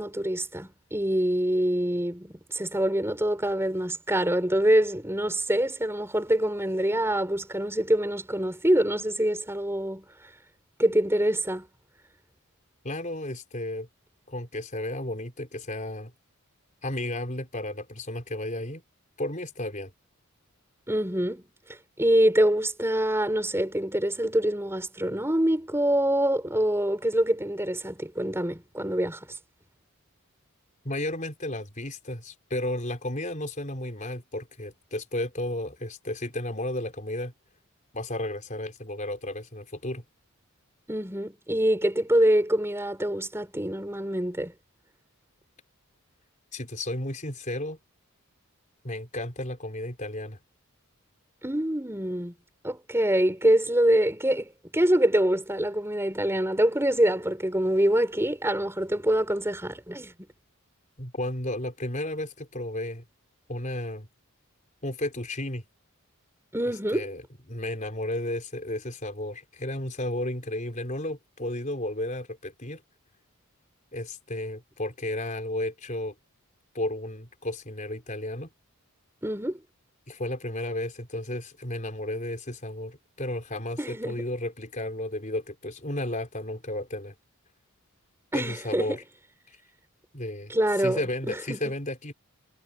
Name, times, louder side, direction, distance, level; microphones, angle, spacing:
voice 1, 0.0-10.0 10.8-11.6 20.9-29.4 40.9-44.5 51.4-52.3 52.6-60.1 66.5-67.1 79.2-79.6 83.8-84.2 88.3-89.0 90.5-91.0 91.3-91.7, right 1 dB, 10° right, 4.7 m, -25 dB
voice 2, 12.8-13.9 14.3-16.1 16.8-18.8 19.2-19.9 30.8-37.3 37.9-40.0 46.5-47.8 48.8-50.4 61.0-63.0 63.5-64.1 64.8-65.6 66.9-67.2 67.5-72.8 73.9-76.1 76.7-78.5 80.1-87.1 88.3-89.0 90.1-90.5 90.8-92.1, left 1 dB, 35° left, 4.4 m, -33 dB
head